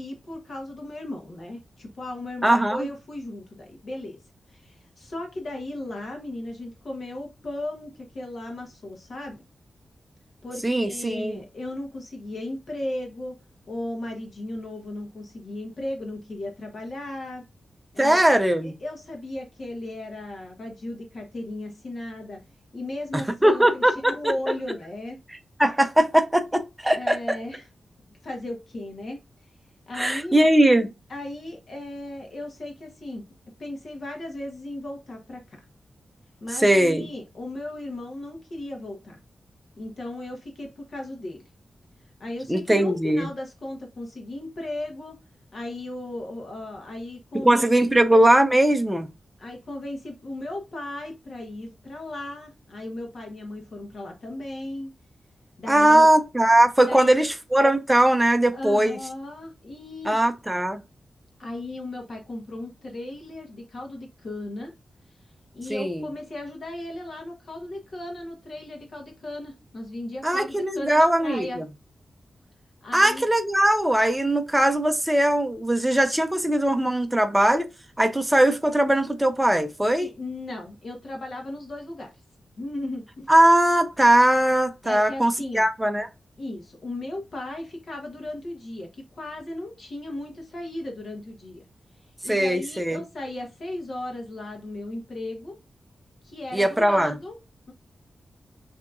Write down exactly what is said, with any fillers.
ir por causa do meu irmão, né? Tipo, ah, o meu irmão uhum. foi, eu fui junto daí, beleza. Só que daí lá, menina, a gente comeu o pão que aquele lá amassou, sabe? Porque sim, sim. eu não conseguia emprego, o maridinho novo não conseguia emprego, não queria trabalhar. Sério? Eu, eu sabia que ele era vadio de carteirinha assinada, e mesmo assim eu tinha o olho, né? É, fazer o quê, né? Aí, e aí? Aí é, eu sei que assim, pensei várias vezes em voltar para cá. Mas sei. Aí, o meu irmão não queria voltar. Então eu fiquei por causa dele. Aí eu sei Entendi. que no final das contas consegui emprego. Aí o, o aí convenci, conseguiu emprego lá mesmo? Aí convenci o meu pai para ir para lá. Aí o meu pai e minha mãe foram para lá também. Daí, ah, tá. Foi daí, quando eles foram então, né? Depois. Uh, e, ah, tá. Aí o meu pai comprou um trailer de caldo de cana. E Sim. eu comecei a ajudar ele lá no caldo de cana, no trailer de caldo de cana. Nós vendíamos caldo de cana. Ah, que legal, amiga. Aí... Ah, que legal! Aí, no caso, você, você já tinha conseguido arrumar um trabalho, aí tu saiu e ficou trabalhando com o teu pai, foi? Não, eu trabalhava nos dois lugares. Ah, tá, tá, é conciliava, assim, né? Isso, o meu pai ficava durante o dia, que quase não tinha muita saída durante o dia. Sei, e aí, sei. Eu saía às seis horas lá do meu emprego, que era Ia pra lá.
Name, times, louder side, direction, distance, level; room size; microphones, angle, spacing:
voice 1, 0.0-4.2 4.5-9.4 10.4-13.3 13.7-17.4 17.9-18.2 18.6-22.4 22.7-25.2 26.9-27.7 28.2-29.2 29.9-30.4 31.1-33.2 33.6-35.6 36.4-39.2 39.8-41.4 42.2-45.2 45.5-47.7 49.4-54.9 55.6-56.1 56.9-57.3 58.5-60.2 61.4-64.7 65.5-71.6 72.8-73.3 79.9-82.1 82.6-83.3 84.8-85.7 86.4-91.6 92.2-95.6 96.2-97.4, left 1 dB, 50° left, 1.2 m, -36 dB
voice 2, 2.4-2.9 10.6-11.4 18.0-18.7 23.1-24.3 25.6-27.4 29.9-30.9 36.6-37.1 42.5-43.3 47.4-49.1 55.7-59.0 60.0-60.8 65.7-66.1 70.2-71.6 72.9-77.7 78.0-80.1 83.3-86.1 92.3-93.0 96.5-97.2, right 1 dB, 10° right, 0.6 m, -20 dB
6.1 x 2.8 x 2.4 m
wide cardioid pair, 155°, 0 cm